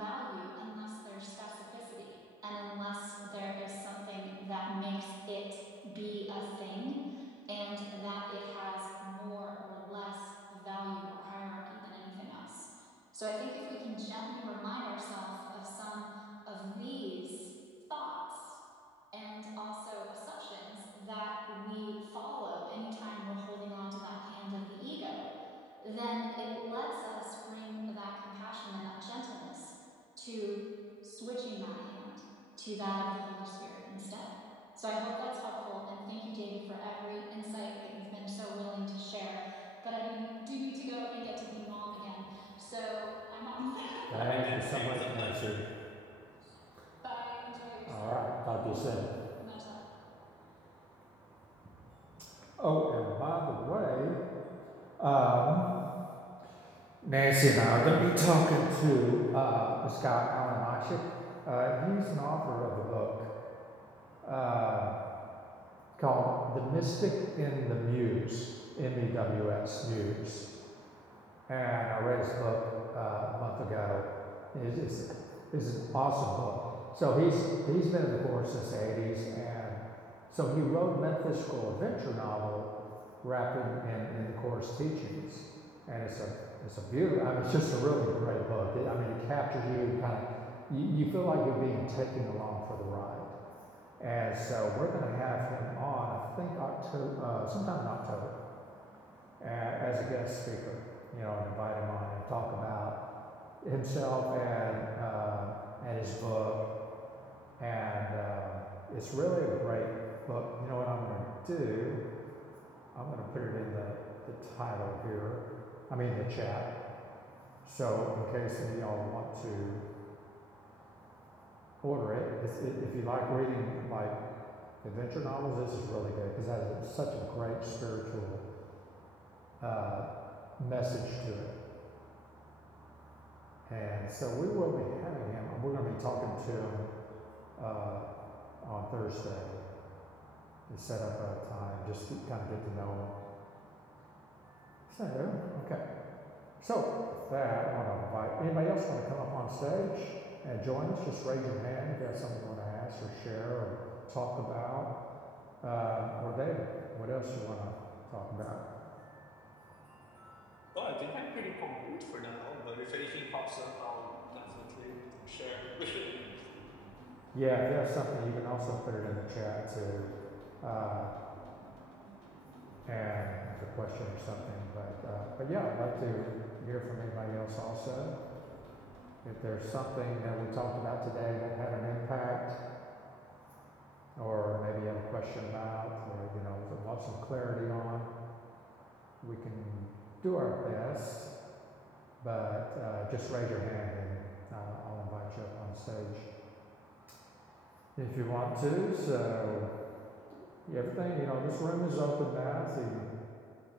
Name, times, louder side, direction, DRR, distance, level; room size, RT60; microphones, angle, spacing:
voice 1, 0.0-12.8 13.1-17.5 17.9-18.6 19.1-25.5 25.8-29.7 30.2-30.6 31.0-32.2 32.6-34.3 34.8-44.7 46.4-46.6 47.0-48.1 48.6-48.9 49.4-49.8, equal, 30° right, -6 dB, 1.2 m, -42 dB
voice 2, 43.6-45.7 160.7-165.0 165.3-166.5, left 3 dB, 40° left, 1 dB, 0.5 m, -41 dB
voice 3, 44.1-45.6 46.0-47.0 47.7-160.8 164.4-165.4 166.5-203.1, right 1 dB, 15° right, -2 dB, 0.4 m, -36 dB
sound 1, 164.0-180.6, right 2 dB, 85° right, 0.7 m, -55 dB
4.4 x 3.4 x 3.3 m, 2.5 s
supercardioid pair, 85°, 11 cm